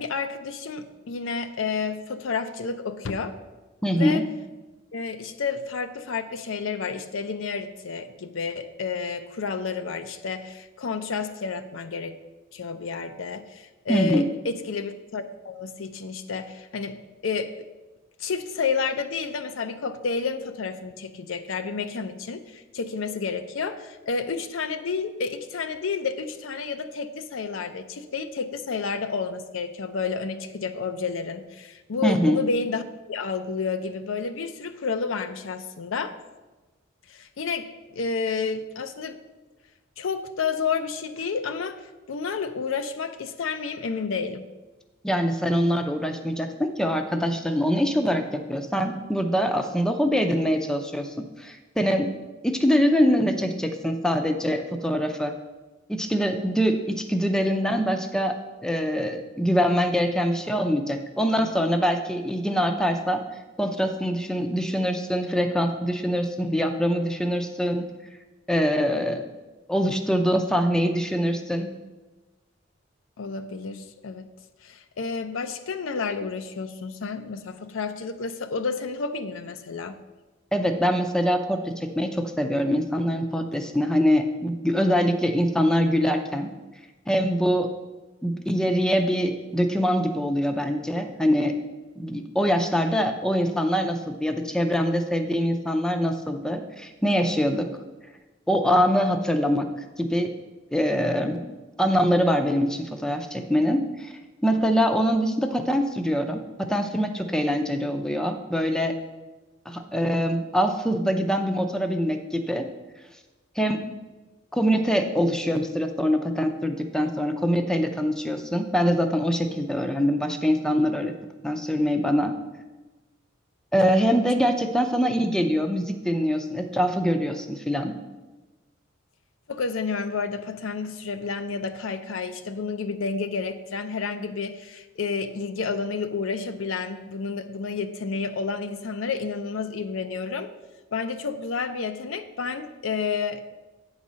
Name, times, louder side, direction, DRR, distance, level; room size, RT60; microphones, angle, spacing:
voice 1, 0.0-3.3 3.9-4.2 4.9-12.1 12.5-17.0 17.2-17.5 18.2-32.8 33.1-36.1 37.1-39.2 40.0-41.8 42.1-44.5 73.2-74.3 74.6-80.0 129.5-140.5 140.9-143.4, left 5 dB, 80° left, 9 dB, 0.5 m, -30 dB
voice 2, 3.8-4.2 13.9-14.3 32.0-32.4 45.0-52.1 52.4-55.3 55.9-58.3 58.6-63.2 63.6-67.9 68.5-69.2 69.7-71.7 80.5-86.5 87.1-87.7 88.2-91.5 92.0-97.7 98.5-99.7 100.0-100.3 100.7-101.4 101.8-104.1 104.4-108.9 109.7-112.7 113.6-113.8 114.5-121.1 121.4-122.3 123.7-127.9, equal, 5° left, 5 dB, 0.5 m, -24 dB
8.7 x 4.1 x 6.2 m, 1.2 s
head